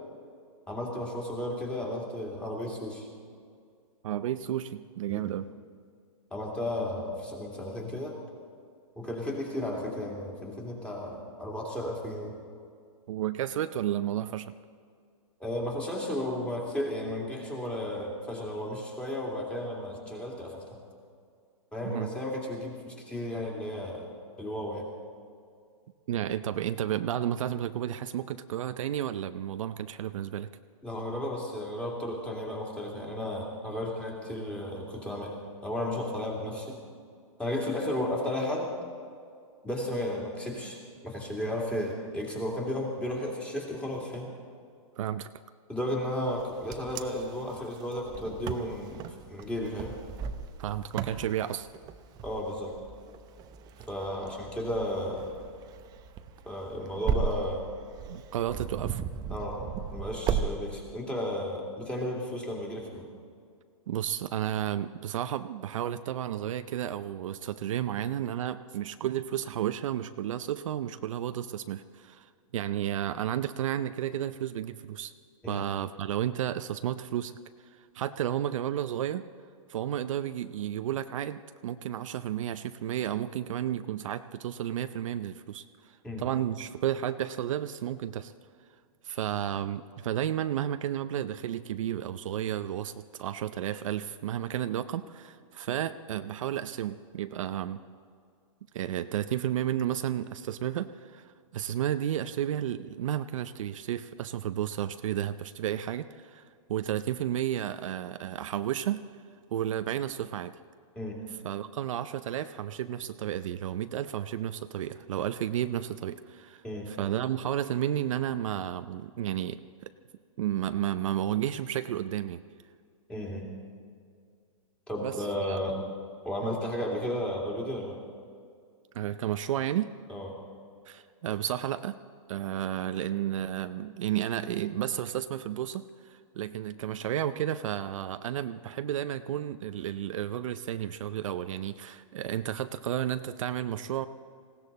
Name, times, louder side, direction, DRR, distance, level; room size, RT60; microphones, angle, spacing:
voice 1, 0.7-3.1 5.1-5.2 6.3-8.2 9.0-12.3 15.4-20.6 21.7-24.1 24.4-24.9 30.8-36.8 37.4-38.7 39.6-40.8 41.0-44.3 45.7-49.0 49.3-49.9 52.2-52.7 53.9-55.3 56.4-57.6 59.3-63.0 75.4-75.6 86.0-86.2 110.9-111.2 116.6-116.9 123.1-123.5 124.9-125.8 126.2-128.0 130.1-130.3, left 1 dB, 5° left, -2 dB, 2.7 m, -34 dB
voice 2, 4.0-5.5 13.1-14.6 21.8-22.1 26.1-30.5 45.0-45.3 50.6-51.7 58.1-59.0 63.9-75.1 75.5-77.3 77.7-79.2 79.7-88.3 89.0-97.8 98.7-109.1 109.5-110.5 111.4-119.9 120.4-122.4 125.0-125.1 125.4-125.6 128.9-129.9 130.9-132.0 132.3-144.1, right 11 dB, 65° right, 11 dB, 0.6 m, -32 dB
Wind, 46.3-60.5, right 7 dB, 20° right, 0.7 m, -36 dB
20.0 x 17.0 x 4.1 m, 2.2 s
hypercardioid pair, 150°, 18 cm